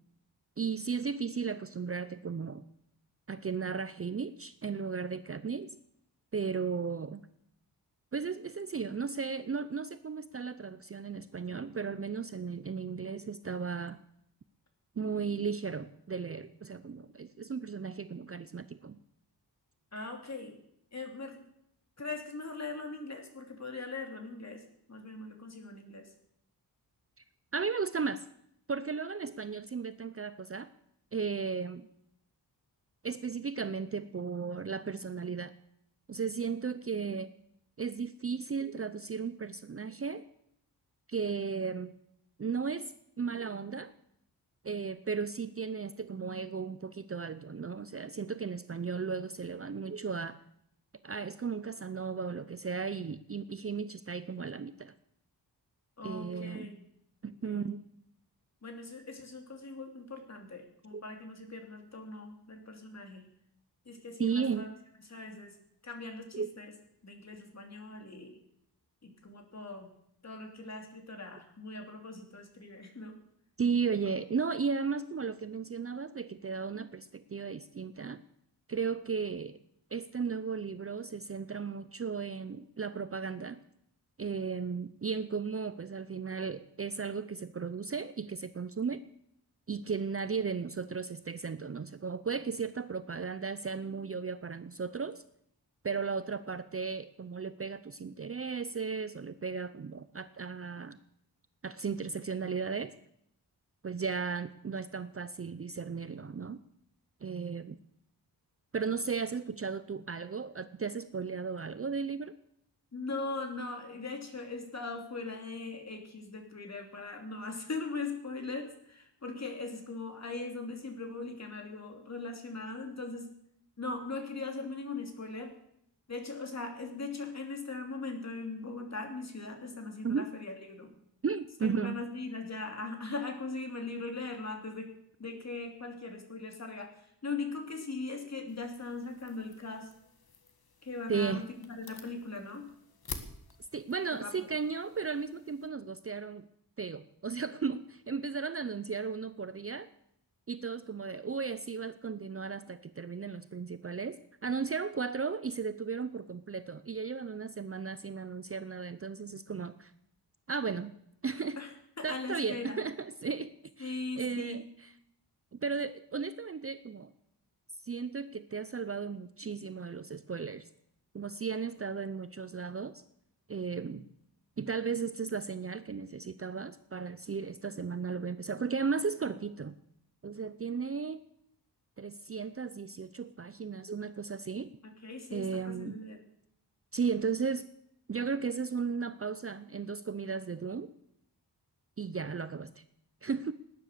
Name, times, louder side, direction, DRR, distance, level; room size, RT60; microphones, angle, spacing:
voice 1, 0.6-2.6 3.3-5.8 6.3-7.2 8.1-14.0 15.0-19.0 27.5-28.2 28.7-30.7 31.1-31.9 33.0-35.5 36.1-37.3 37.8-40.2 41.1-41.9 42.4-43.9 44.6-50.4 51.0-54.9 56.0-56.7 57.2-57.8 60.9-61.0 64.2-64.7 66.3-66.5 73.6-78.2 78.7-79.6 79.9-83.6 84.2-89.0 89.7-95.2 95.8-101.0 101.6-102.9 103.8-106.6 107.2-107.8 108.7-112.3 130.0-130.3 131.2-132.0 141.1-141.5 143.7-146.5 146.8-149.9 150.5-159.9 160.5-160.9 161.2-161.6 162.0-163.5 163.8-164.6 165.5-167.1 167.8-170.7 171.1-173.0 173.5-174.1 174.6-179.7 180.2-181.2 182.0-184.7 185.3-186.0 186.9-187.7 188.1-190.9 192.0-192.8 193.2-193.5, right 5 dB, 35° right, 13 dB, 0.6 m, -35 dB
voice 2, 19.9-20.6 20.9-21.4 22.0-24.6 24.9-26.1 56.0-56.8 57.4-57.6 58.6-63.3 63.8-64.7 65.1-65.6 65.8-66.7 67.0-68.4 69.0-69.9 70.2-73.1 112.9-123.3 123.8-125.6 126.1-130.9 131.6-134.9 135.2-139.9 140.8-142.7 144.1-144.3 161.6-162.8 163.8-164.6 184.8-186.2, left 3 dB, 40° left, 4 dB, 3.1 m, -40 dB
sound 1, 138.5-145.7, left 5 dB, 60° left, 1.8 m, -50 dB
19.0 x 10.0 x 6.7 m, 0.72 s
wide cardioid pair, 165°, 41 cm